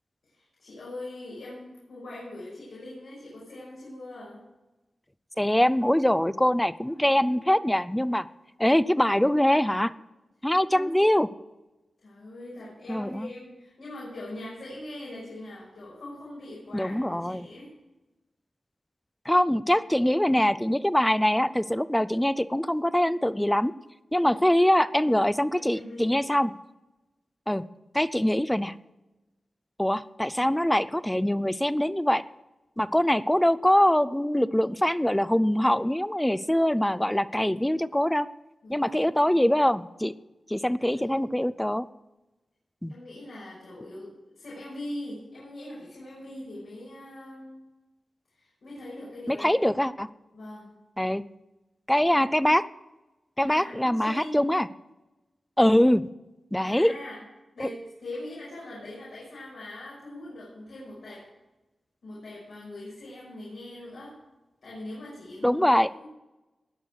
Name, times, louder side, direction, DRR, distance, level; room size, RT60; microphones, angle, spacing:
voice 1, 0.3-4.4 6.8-7.5 10.4-11.0 12.0-17.7 25.5-26.2 38.6-39.2 40.8-41.2 42.9-47.6 48.3-49.7 50.3-50.7 52.0-52.2 53.5-54.4 56.6-57.2 57.5-61.3 62.0-64.2 64.6-66.1, left 1 dB, 85° left, -6 dB, 5.7 m, -42 dB
voice 2, 5.4-8.3 8.6-9.9 10.4-11.3 12.9-13.3 16.7-17.4 19.3-23.7 24.1-26.5 27.5-27.6 27.9-28.7 29.8-32.2 32.8-38.3 38.7-40.1 40.5-41.8 42.8-42.9 49.3-50.1 51.0-51.2 51.9-52.6 53.4-54.7 55.6-56.0 56.5-56.9 57.6-57.7 65.4-65.9, left 1 dB, 10° left, 16 dB, 0.5 m, -23 dB
19.0 x 6.8 x 6.4 m, 1.0 s
wide cardioid pair, 80°, 0 cm